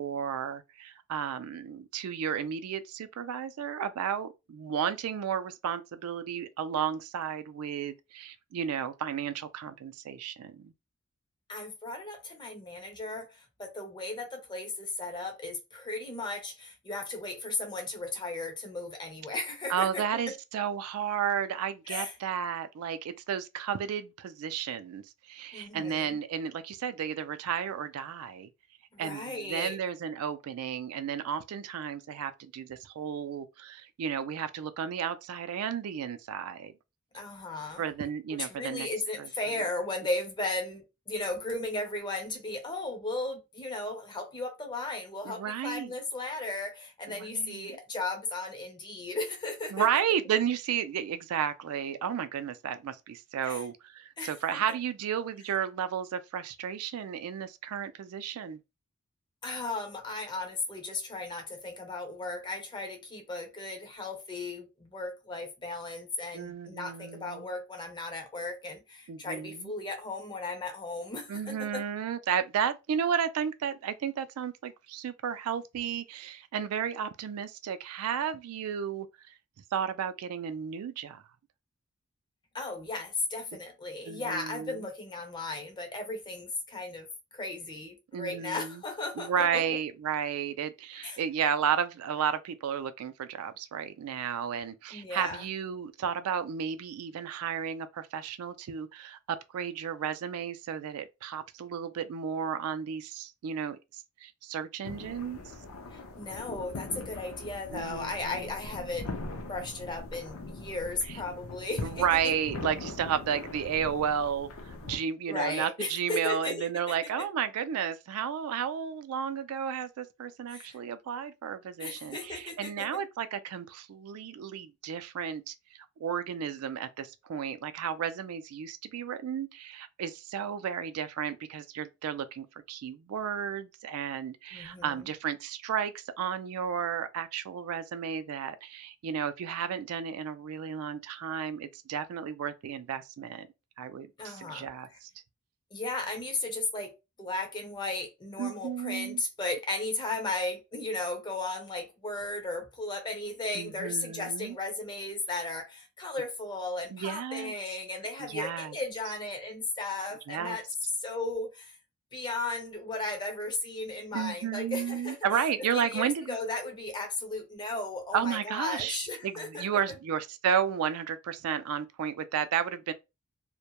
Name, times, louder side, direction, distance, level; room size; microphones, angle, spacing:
voice 1, 0.0-10.7 19.7-28.5 29.0-36.7 37.8-38.9 39.2-39.3 45.2-45.9 47.1-47.8 49.7-58.6 66.3-67.5 69.1-69.7 71.3-79.1 79.7-81.2 84.1-84.9 88.1-88.8 89.2-105.4 107.7-108.4 111.1-111.2 111.8-114.5 114.8-125.5 126.0-143.5 143.8-145.1 148.4-149.2 153.5-154.6 156.9-157.5 158.2-158.7 160.3-160.6 164.1-166.4 168.1-172.9, right 8 dB, 80° right, 0.3 m, -33 dB
voice 2, 11.5-20.3 21.9-22.1 25.5-26.2 28.9-29.8 37.1-37.8 38.3-49.9 53.4-53.6 54.2-54.3 59.4-71.9 82.5-89.8 91.0-91.2 94.9-95.4 105.9-109.1 109.5-112.3 115.3-117.3 120.5-120.8 121.8-122.9 134.5-135.1 144.2-144.7 145.7-160.6 161.0-161.8 162.1-165.5 165.7-169.7, left 2 dB, 20° left, 0.5 m, -36 dB
sound 1, 104.8-115.0, left 3 dB, 65° left, 0.6 m, -41 dB
2.1 x 2.1 x 2.8 m
head